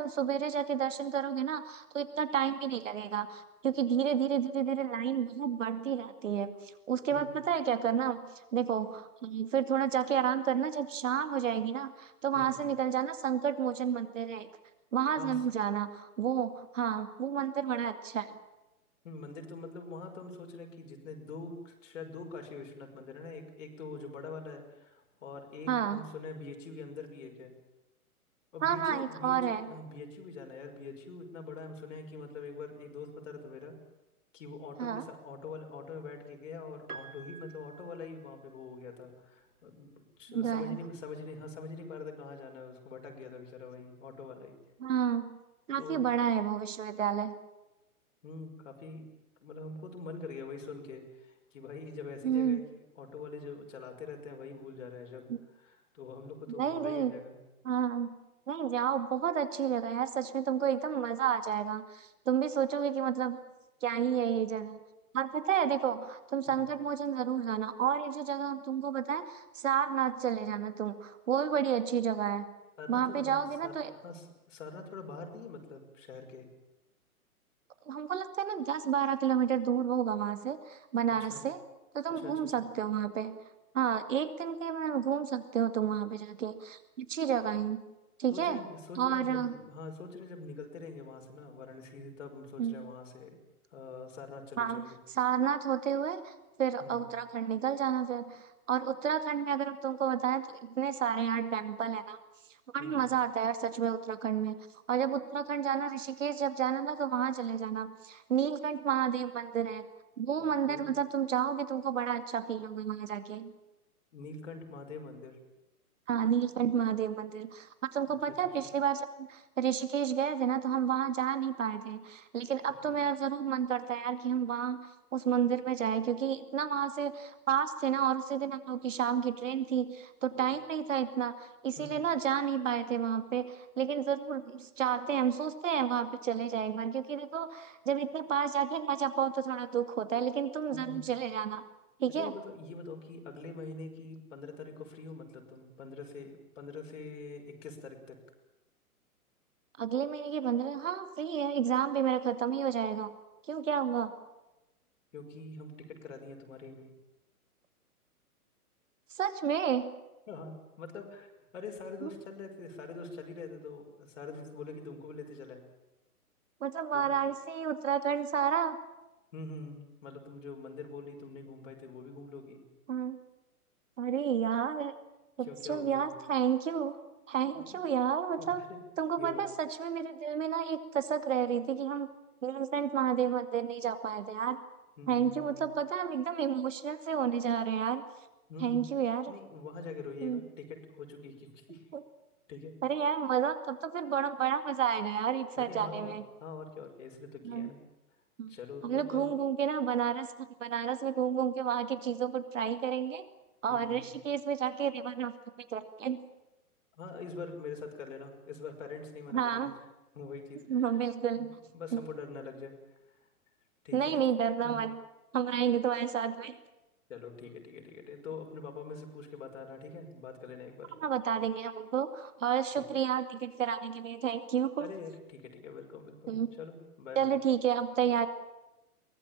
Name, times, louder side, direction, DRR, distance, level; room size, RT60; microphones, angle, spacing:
voice 1, 0.0-6.5 6.9-14.5 14.9-18.3 25.7-26.0 28.6-29.7 34.8-35.0 40.3-40.8 44.8-45.4 45.7-47.3 52.2-52.7 55.3-55.4 56.5-57.2 57.6-58.2 58.5-63.4 63.8-64.8 65.1-72.5 72.9-73.9 77.9-81.6 81.9-83.4 83.7-87.9 88.2-88.6 89.0-89.6 92.6-92.9 94.6-96.3 96.6-102.2 102.7-109.9 110.2-113.5 116.1-141.6 142.0-142.3 149.8-153.1 153.5-154.1 159.2-159.9 162.0-162.1 166.6-168.8 172.9-173.2 174.0-174.9 175.4-177.0 177.3-178.6 179.0-182.1 182.4-184.6 185.1-188.0 188.6-189.3 190.2-190.4 191.9-192.0 192.8-196.2 197.4-197.7 198.4-198.6 198.8-203.3 203.6-206.3 209.3-209.7 210.7-211.6 211.9-212.0 213.9-215.0 215.3-216.6 221.0-224.9 226.3-226.6 227.2-228.3, right 8 dB, 55° right, 10 dB, 2.4 m, -31 dB
voice 2, 7.1-7.4 12.3-12.6 15.2-15.3 19.0-27.5 28.5-33.7 34.3-44.6 45.8-46.0 48.2-49.1 49.4-55.3 55.6-57.4 66.5-66.7 72.8-76.5 81.2-81.4 82.2-82.7 88.3-93.4 93.7-95.0 96.8-97.1 102.8-103.1 110.4-110.8 114.1-115.4 118.3-118.7 122.8-122.9 130.4-130.5 131.8-132.1 140.7-141.1 142.2-148.2 155.1-156.9 160.3-161.3 161.5-165.6 166.9-167.1 169.3-172.6 175.4-176.1 177.5-177.8 178.4-178.8 179.2-179.4 185.0-185.6 188.5-188.9 189.3-191.8 192.5-192.7 195.6-197.8 198.5-199.3 203.7-204.1 206.9-209.7 210.1-210.8 211.3-212.7 213.8-214.2 214.6-214.8 217.1-221.0 222.8-222.9 224.8-227.3, left 4 dB, 55° left, 3 dB, 5.7 m, -44 dB
Piano, 36.9-38.9 40.2-40.3, right 4 dB, 80° right, 3.7 m, -49 dB
23.5 x 19.0 x 8.9 m, 0.99 s
figure-of-eight pair, 125°, 45 cm